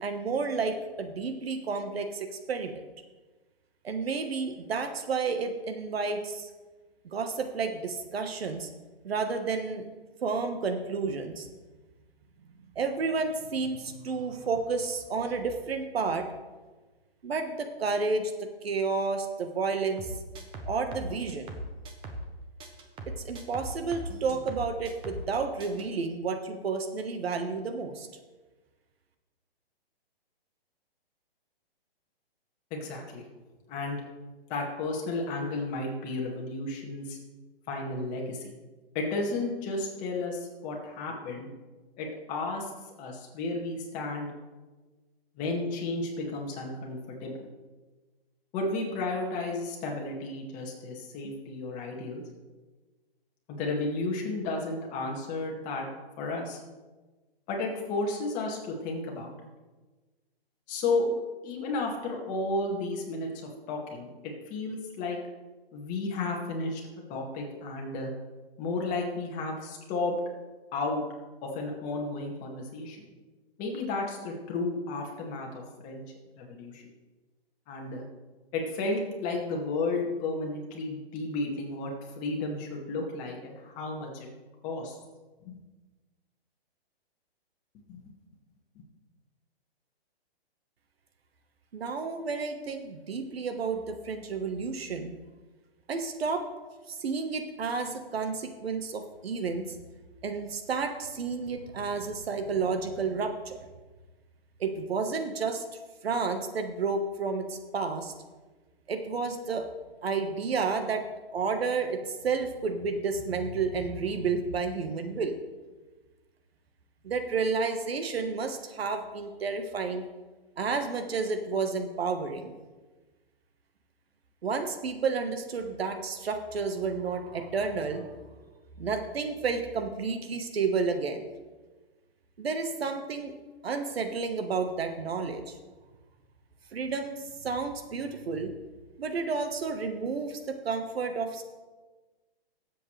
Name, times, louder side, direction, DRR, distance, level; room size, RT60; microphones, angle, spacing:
voice 1, 0.0-2.8 3.8-6.5 7.0-8.7 9.0-9.9 10.2-11.5 12.6-16.2 17.2-20.1 20.7-21.5 23.2-28.1 91.7-95.1 95.9-96.4 96.9-99.8 100.2-103.7 104.6-105.6 106.0-108.1 108.9-109.6 110.0-111.0 111.3-115.3 117.0-120.0 120.6-122.6 124.4-128.1 128.8-131.3 132.4-133.3 133.6-135.6 136.7-138.5 139.0-141.4, right 4 dB, 75° right, 6 dB, 1.4 m, -31 dB
sound 1, 20.0-22.3 22.6-25.3 25.6-25.8, right 1 dB, 15° right, 1.0 m, -39 dB
voice 2, 32.7-33.2 33.7-34.0 34.5-37.2 37.7-38.5 38.9-41.5 42.0-42.7 43.0-44.3 45.4-47.5 48.5-52.2 53.5-55.9 56.2-56.6 57.5-59.3 60.7-61.1 61.4-63.3 63.7-65.2 65.7-66.8 67.1-68.1 68.6-70.2 70.7-71.0 71.4-73.0 73.6-76.0 76.4-76.8 77.7-78.1 78.5-84.3 84.6-85.0 85.4-85.5 87.9-88.0, left 3 dB, 25° left, 0 dB, 2.0 m, -33 dB
19.5 x 7.8 x 3.3 m, 1.3 s
hypercardioid pair, 140°, 31 cm